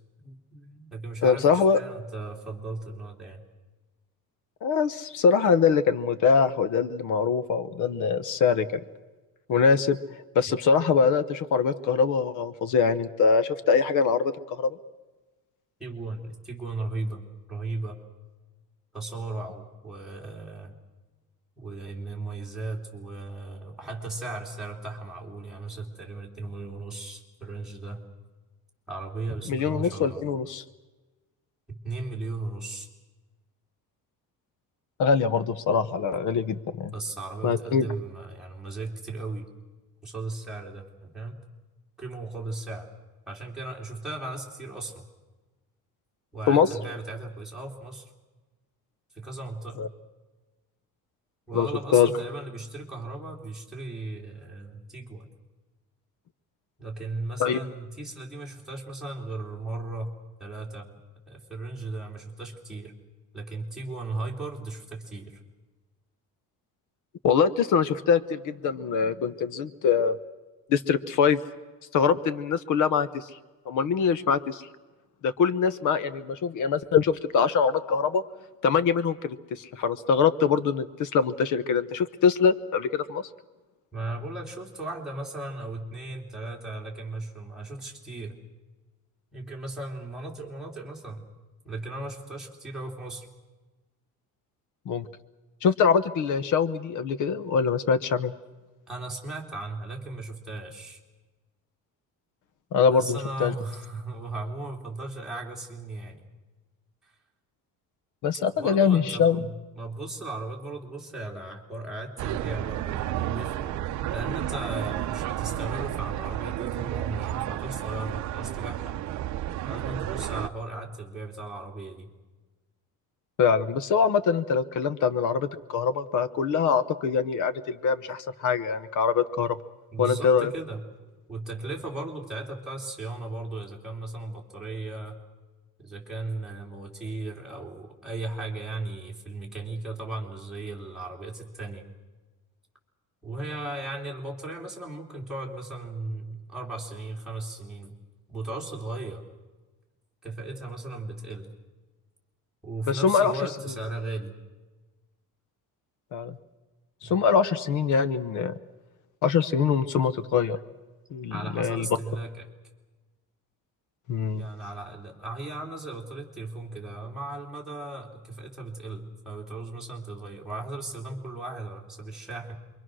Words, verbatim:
لكن مش عارف فبصراحة اشمعنى بقى، انت فضلت النوع ده يعني. بس بصراحة ده اللي كان متاح وده اللي معروف وده اللي السعر كان مناسب. بس بصراحة بدأت أشوف عربيات كهرباء فظيعة. يعني أنت شفت أي حاجة عن عربيات الكهرباء؟ تيجوان تيجوان رهيبة رهيبة، تسارع و... ومميزات و... وحتى السعر السعر بتاعها معقول، يعني مثلا تقريبا اتنين مليون ونص في الرينج ده. عربية بسم الله مليون ما شاء ونص ولا اتنين الله. ونص؟ اتنين مليون ونص. غالية برضه بصراحة، لا غالية جدا يعني. بس عربية ما اتنين- بتقدم يعني مزايا كتير قوي قصاد السعر ده، فاهم؟ قيمة مقابل سعر. عشان كده أنا شفتها مع ناس كتير أصلا، في وإعادة مصر؟ البيع بتاعتها كويسة أه في مصر، في كذا منطقة. ما وأغلب شفتهاش. أصلا تقريبا اللي بيشتري كهرباء بيشتري آه، تيجوان. لكن طيب. مثلا تيسلا دي ما شفتهاش مثلا غير مرة ثلاثة في الرينج ده، ما شفتهاش كتير. لكن تيجوان الهايبر دي شفتها كتير. والله تسلا أنا شفتها كتير جدا. كنت نزلت ديستريكت خمسة، استغربت إن الناس كلها معاها تسلا. أمال مين اللي مش معاه تسلا؟ ده كل الناس معاه. يعني بشوف يعني مثلا شفت بتاع عشرة عربيات كهرباء، ثمانية منهم كانت تسلا. فأنا استغربت برضو إن التسلا منتشرة كده. أنت شفت تسلا قبل كده في مصر؟ ما بقول لك شفت واحدة مثلا أو اتنين تلاتة، لكن مش ما شفتش كتير. يمكن مثلا مناطق مناطق مثلا، لكن أنا ما شفتهاش كتير أوي في مصر. ممكن. شفت عربيتك الشاومي دي قبل كده ولا ما سمعتش عنها؟ أنا سمعت عنها لكن ما شفتهاش. أنا برضو بس ما شفتهاش. أنا عموما ما بفضلش أي حاجة صيني يعني. بس أعتقد برضو يعني أنت الشاومي. ما ما تبص العربيات، برضو بص على حوار إعادة البيع برضو، الحوار بيفرق. لأن أنت مش هتستمر في على العربية دي طول عمرك، فترة صغيرة خلاص تبيعها. لازم تبص على حوار إعادة البيع بتاع العربية دي. فعلا. بس هو عامة أنت لو اتكلمت عن العربيات الكهرباء فكلها أعتقد يعني إعادة البيع مش أحسن حاجة يعني كعربيات كهرباء. ولا أنت إيه بالظبط رأيك؟ كده. والتكلفة برضو بتاعتها بتاع الصيانة برضو، إذا كان مثلا بطارية، إذا كان مواتير أو أي حاجة يعني في الميكانيكا، طبعا مش زي العربيات التانية. وهي يعني البطارية مثلا ممكن تقعد مثلا أربع سنين خمس سنين، وتعوز تتغير، كفاءتها مثلا بتقل، وفي بس هم نفس قالوا 10 الوقت سنين. سعرها غالي. فعلا. بس هم قالوا 10 سنين يعني إن 10 سنين ومن ثم تتغير على ال- حسب البطارية. استهلاكك. مم. يعني على لا، هي عاملة زي بطارية التليفون كده، مع المدى كفاءتها بتقل، فبتعوز مثلا تتغير، وعلى حسب استخدام كل واحد، على حسب الشاحن.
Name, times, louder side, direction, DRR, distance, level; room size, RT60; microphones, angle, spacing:
voice 1, 0.2-3.4 15.8-18.0 18.9-20.7 21.6-28.0 28.9-30.2 31.7-32.9 36.9-39.5 40.0-41.3 42.0-42.9 43.3-45.1 46.3-48.1 49.1-49.8 51.5-55.3 56.8-60.1 60.4-60.9 61.3-62.9 63.3-65.4 83.9-88.4 89.3-91.3 91.6-93.3 98.9-101.0 102.9-106.3 107.0-107.1 108.6-119.0 119.6-122.1 129.9-130.8 131.3-135.2 135.8-141.9 143.2-148.0 148.3-149.2 150.2-151.5 152.6-154.4 157.0-157.2 161.3-162.5 164.3-172.5, right 2 dB, ahead, -3 dB, 3.0 m, -36 dB
voice 2, 1.2-1.8 4.6-8.8 9.5-10.0 10.3-14.8 29.5-30.6 35.0-36.9 37.4-37.9 46.5-46.7 49.8-49.9 51.5-52.1 57.4-57.6 67.2-70.2 70.7-71.4 71.9-73.3 73.7-74.6 75.2-78.2 78.6-83.2 94.9-95.1 95.6-98.3 102.7-103.5 108.2-109.4 123.4-129.6 130.0-130.5 152.9-153.3 156.1-156.3 157.0-158.5 159.2-160.6 161.1-161.9 164.1-164.5, left 6 dB, 60° left, 14 dB, 1.0 m, -23 dB
sound 1, 112.2-120.5, right 13 dB, 55° right, 0.7 m, -32 dB
27.5 x 23.5 x 6.3 m, 1.2 s
cardioid pair, 180°, 36 cm